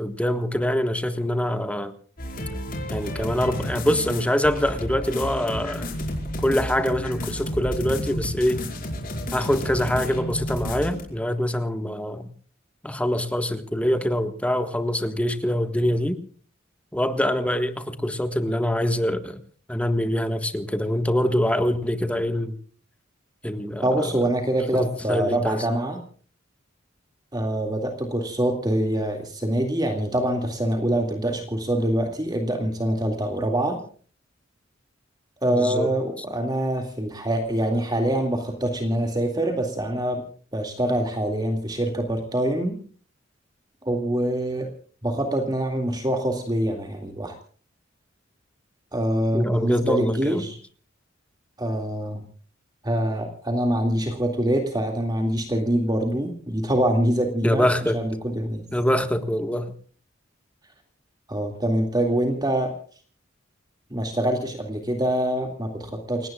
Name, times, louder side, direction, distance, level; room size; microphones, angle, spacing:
voice 1, 0.0-1.9 2.9-5.9 6.4-8.7 9.3-12.3 12.8-16.2 16.9-19.4 19.7-22.5 23.4-24.1 24.7-25.6 35.5-35.9 49.3-50.4 57.4-58.0 58.7-59.7, equal, 5° left, 1.5 m, -24 dB
sound 1, 2.2-11.0, equal, 45° left, 5.2 m, -31 dB
voice 2, 23.8-26.0 27.3-33.8 35.4-40.2 40.5-42.8 43.8-44.7 45.0-47.4 48.9-50.6 51.6-52.2 52.8-58.7 61.3-62.7 63.9-66.3, right 1 dB, 20° right, 2.2 m, -25 dB
29.5 x 17.5 x 2.4 m
head